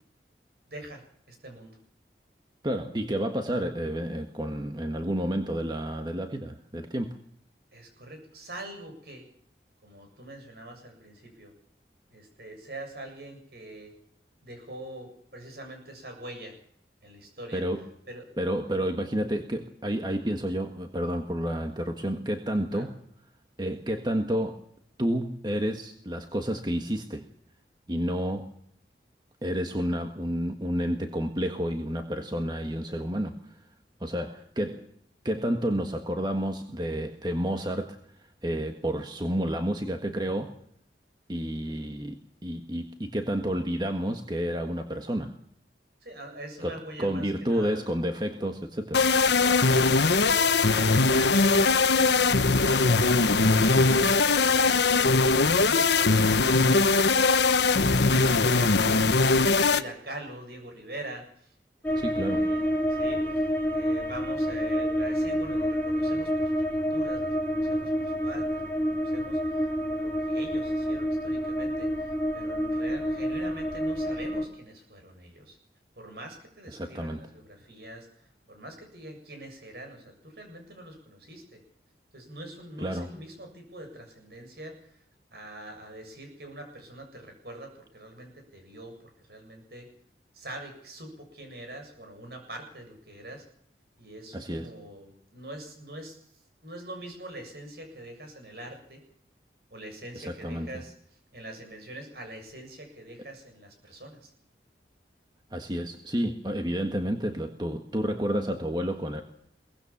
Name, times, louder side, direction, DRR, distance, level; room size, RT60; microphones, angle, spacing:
voice 1, 0.7-1.8 7.7-9.3 9.8-11.5 12.1-13.9 14.4-16.6 17.0-17.6 18.1-18.3 22.7-22.9 46.0-47.9 49.4-53.1 53.6-54.8 55.1-57.4 57.9-61.5 61.8-62.6 62.9-75.6 76.0-81.6 82.1-85.0 85.3-89.9 90.3-93.4 94.0-96.2 96.6-99.0 99.7-100.9 101.3-104.3, right 1 dB, 60° right, 4 dB, 7.4 m, -44 dB
voice 2, 2.6-7.2 17.5-17.8 18.4-22.9 23.6-24.6 25.0-27.2 27.9-28.5 29.4-33.6 34.0-34.9 35.2-40.5 41.3-42.1 42.4-45.3 46.6-46.7 47.0-49.1 53.7-54.1 62.0-62.5 76.7-77.2 82.8-83.1 94.3-94.7 100.1-100.7 105.5-109.2, equal, 25° right, 5 dB, 1.5 m, -30 dB
sound 1, 48.9-59.8, left 3 dB, 75° left, 1.1 m, -21 dB
sound 2, 61.8-74.5, equal, 10° left, 2.4 m, -28 dB
22.5 x 19.5 x 7.3 m, 0.68 s
head